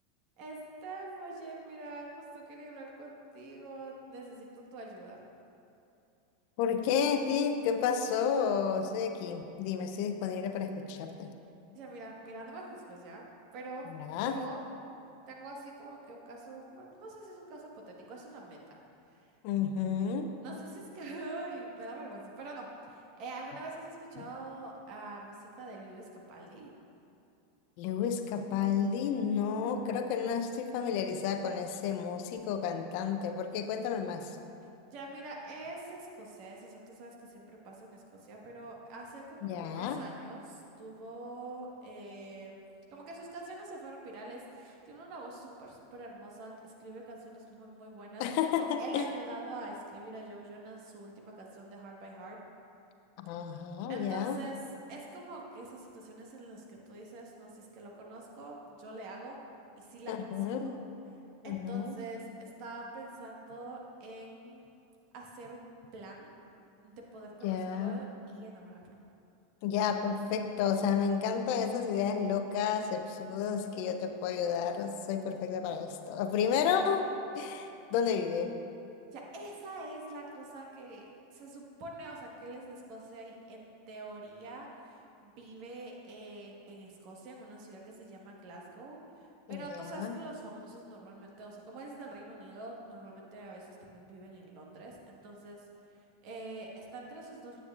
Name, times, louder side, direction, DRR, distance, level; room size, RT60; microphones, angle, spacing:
voice 1, 0.4-5.2 11.7-14.7 15.3-18.8 19.1-19.3 20.4-26.7 34.9-42.6 42.9-48.3 48.6-52.4 53.9-54.5 54.9-59.4 59.8-60.8 61.4-64.6 65.1-65.7 65.9-66.3 66.8-69.0 79.1-81.0 81.3-95.7 95.9-97.6, right 2 dB, 55° right, -1 dB, 1.4 m, -45 dB
voice 2, 6.6-11.3 13.9-14.4 19.4-20.3 24.2-24.3 27.8-34.3 39.4-40.0 48.2-49.1 53.2-54.4 60.1-60.8 61.4-62.0 67.4-68.0 69.6-77.1 77.4-78.5 89.5-90.2, left 7 dB, 55° left, 7 dB, 0.5 m, -31 dB
9.6 x 8.0 x 2.4 m, 2.7 s
hypercardioid pair, 95°, 0 cm